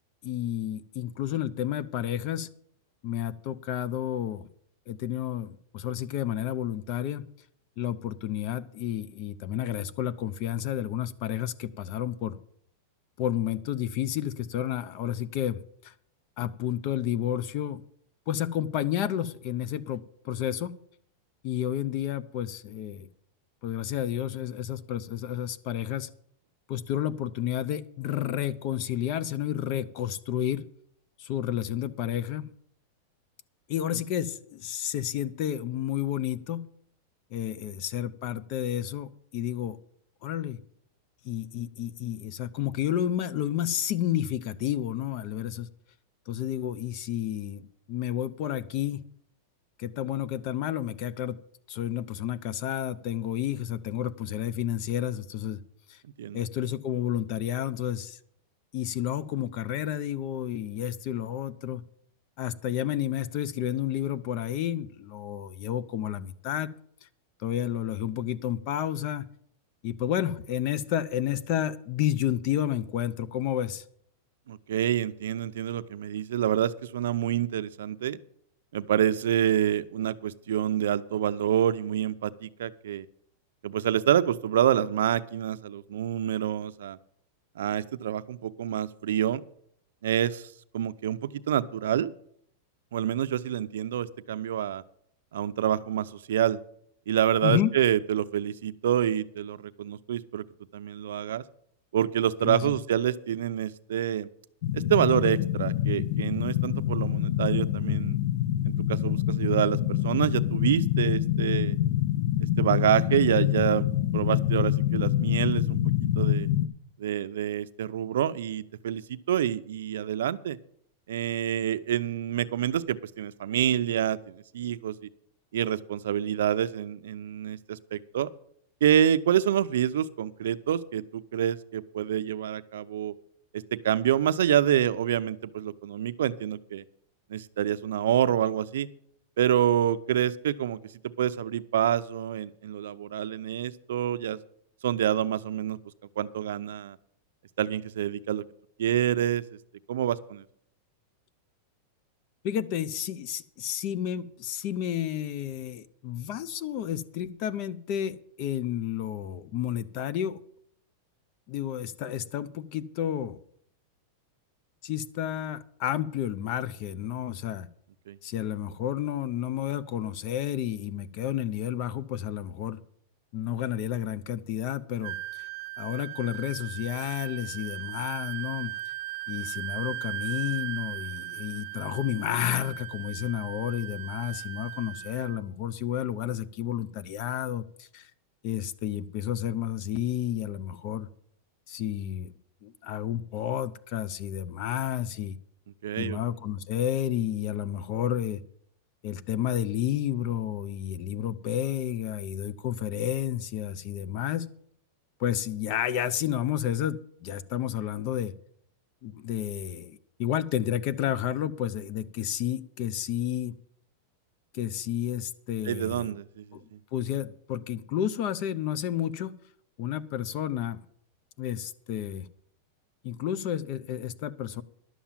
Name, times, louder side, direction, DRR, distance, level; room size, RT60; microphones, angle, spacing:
voice 1, 0.2-2.5 3.0-4.5 4.9-7.3 7.8-12.4 13.2-15.9 16.4-17.8 18.3-20.7 21.4-23.1 23.6-26.1 26.7-30.7 31.2-32.5 33.7-36.6 37.3-39.8 40.2-40.6 41.2-45.7 46.3-49.1 49.8-51.4 51.7-55.6 55.9-56.0 56.3-58.2 58.7-61.8 62.4-66.7 67.4-69.3 69.8-73.8 97.4-97.7 102.4-102.8 152.4-160.4 161.5-163.4 164.8-167.7 168.2-172.8 173.3-175.5 175.8-178.7 179.3-188.1 188.4-191.1 191.7-192.3 192.6-195.4 196.0-198.4 199.0-204.5 205.2-208.3 209.0-213.5 214.5-216.1 216.5-219.3 219.8-220.8 221.4-222.3 223.0-224.6, left 11 dB, 35° left, 18 dB, 0.6 m, -31 dB
voice 2, 74.5-78.2 78.7-83.0 83.6-87.0 87.6-89.4 90.0-90.5 90.7-92.1 92.9-94.8 95.3-96.6 97.1-100.4 100.7-101.4 101.9-104.3 104.7-108.2 108.7-111.7 112.6-113.9 114.1-115.8 116.2-116.5 117.0-120.6 121.1-125.1 125.5-128.3 128.8-133.1 133.5-136.8 137.3-138.9 139.4-140.8 141.2-144.4 144.8-145.8 146.2-147.0 147.6-148.4 148.8-149.4 149.9-150.4 168.1-168.2 195.8-196.2 215.7-216.4, right 10 dB, 90° right, 13 dB, 0.6 m, -27 dB
sound 1, 104.6-116.7, left 12 dB, 55° left, 1.0 m, -26 dB
Wind instrument woodwind instrument, 175.0-185.4, right 16 dB, 40° right, 0.5 m, -37 dB
11.5 x 7.2 x 7.4 m, 0.67 s
supercardioid pair, 175°, 0 cm